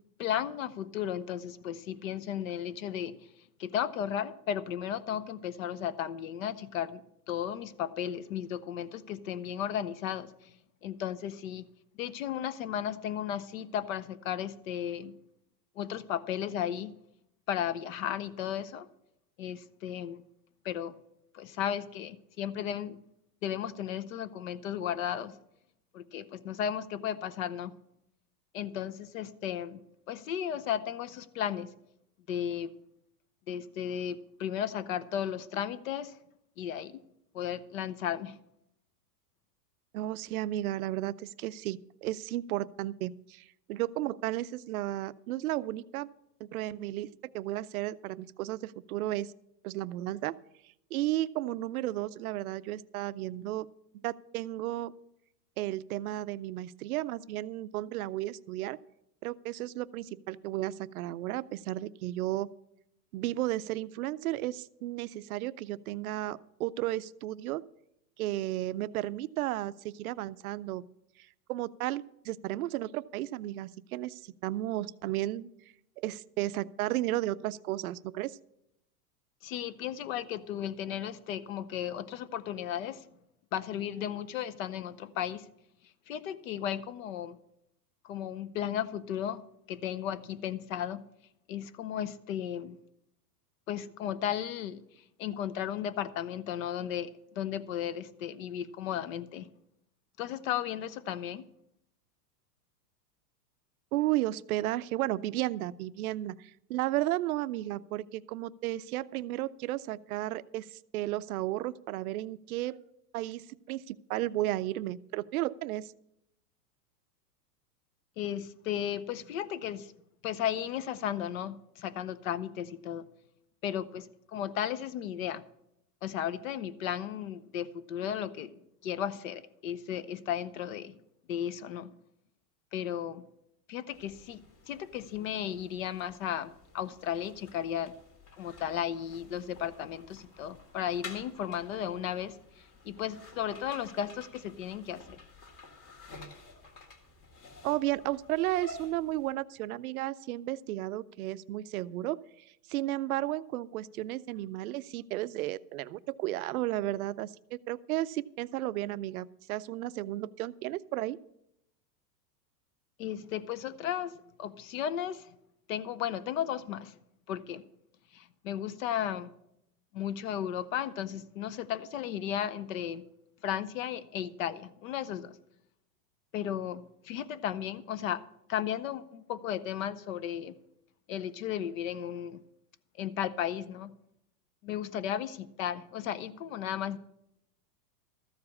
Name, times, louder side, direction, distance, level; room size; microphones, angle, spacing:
voice 1, 0.2-3.2 3.6-7.0 7.3-10.5 10.8-11.6 12.0-15.1 15.8-16.9 17.5-18.9 19.4-20.2 20.6-20.9 21.3-23.0 23.4-25.4 25.9-27.7 28.5-29.8 30.1-31.7 32.3-32.7 33.5-36.2 36.6-37.0 37.3-38.4 79.4-83.1 83.5-85.5 86.1-87.4 88.0-89.4 89.7-91.0 91.5-92.8 93.7-94.8 95.2-97.1 97.4-99.5 100.2-101.5 118.2-119.9 120.2-123.1 123.6-125.4 126.0-128.5 128.8-131.0 131.3-131.9 132.7-133.2 133.7-134.4 134.7-137.9 138.4-142.4 142.8-145.2 163.0-165.3 165.7-166.9 167.3-167.6 168.1-169.3 169.9-173.0 173.4-175.4 176.3-178.2 178.5-180.6 181.1-182.4 183.0-183.9 184.6-187.0, left 10 dB, 55° left, 0.7 m, -35 dB
voice 2, 39.9-46.1 46.4-49.3 49.6-50.4 50.9-53.7 53.9-54.9 55.6-58.8 59.2-62.5 63.1-67.6 68.2-70.8 71.5-75.5 76.0-78.4 103.9-112.8 113.1-115.9 147.6-152.2 152.7-161.2, right 15 dB, 60° right, 0.5 m, -33 dB
Tap unscrew old fire ext, 133.9-149.3, left 3 dB, 30° left, 1.8 m, -51 dB
14.0 x 4.8 x 8.4 m
supercardioid pair, 155°, 49 cm